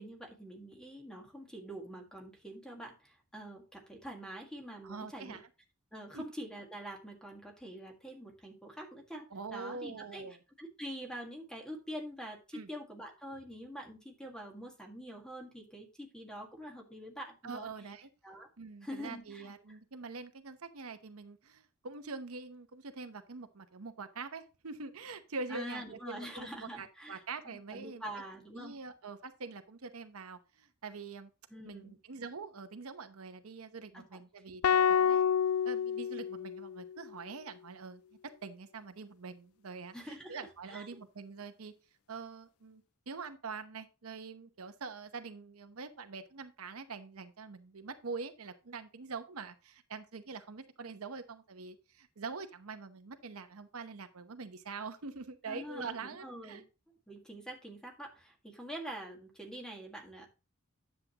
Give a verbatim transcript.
Thế như vậy thì mình nghĩ nó không chỉ đủ mà còn khiến cho bạn, ờ, cảm thấy thoải mái khi mà muốn Ờ, trải thế nghiệm, hả? ờ, không chỉ là Đà Lạt mà còn có thể là thêm một thành phố khác nữa chăng? Đó, thì nó sẽ Ồ! nó sẽ tùy vào những cái ưu tiên và chi Ừm. tiêu của bạn thôi. Nếu như bạn chi tiêu vào mua sắm nhiều hơn thì cái chi phí đó cũng là hợp lý với bạn Ờ, rồi. ờ, đấy. Đó. Ừm, thực ra thì, à, khi mà lên cái ngân sách như này thì mình cũng chưa ghi cũng chưa thêm vào cái mục mà, kiểu, mua quà cáp ấy. Chưa chưa nha, À, chưa đúng chưa rồi. mua mua cả quà cáp này Phần mấy mấy cái quà, chi đúng không? phí, ờ, phát sinh là cũng chưa thêm vào. Tại vì, ừm, mình Ừm. tính giấu, ờ, tính giấu mọi người là đi, a, du lịch một mình, tại vì thỉnh thoảng ấy, ơ, đi đi du lịch một mình thì mọi người cứ hỏi ấy, gặng hỏi là "Ờ, thất tình hay sao mà đi một mình?" Rồi, à, cứ gặng hỏi là, ờ, đi một mình rồi thì, ờ, ừm, thiếu an toàn này, rồi, kiểu, sợ gia đình, ờ, với bạn bè cứ ngăn cản ấy, đành dành cho mình bị mất vui ấy, nên là cũng đang tính giấu mà đang suy nghĩ là không biết có nên giấu hay không. Tại vì giấu ấy chẳng may mà mình mất liên lạc, không có ai liên lạc được với mình thì sao? À, Đấy, cũng lo lắng đúng á. rồi. Đúng, chính xác, chính xác đó. Thì không biết là chuyến đi này bạn, à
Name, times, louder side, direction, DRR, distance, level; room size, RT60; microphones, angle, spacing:
voice 1, 0.0-5.4 5.9-10.2 10.6-17.7 18.2-18.5 18.8-19.5 25.5-27.2 27.5-28.7 31.5-32.0 33.9-34.2 39.9-40.9 55.5-56.6 57.1-60.3, equal, 5° left, 1 dB, 1.8 m, -45 dB
voice 2, 4.8-5.5 6.1-6.2 9.3-10.4 12.5-12.7 17.4-18.1 18.6-28.1 28.5-31.3 31.6-35.3 35.6-41.7 42.1-56.6, right 4 dB, 85° right, 9 dB, 0.9 m, -44 dB
sound 1, 34.6-37.0, left 8 dB, 75° left, 0.3 m, -28 dB
10.0 x 7.5 x 2.9 m, 0.30 s
head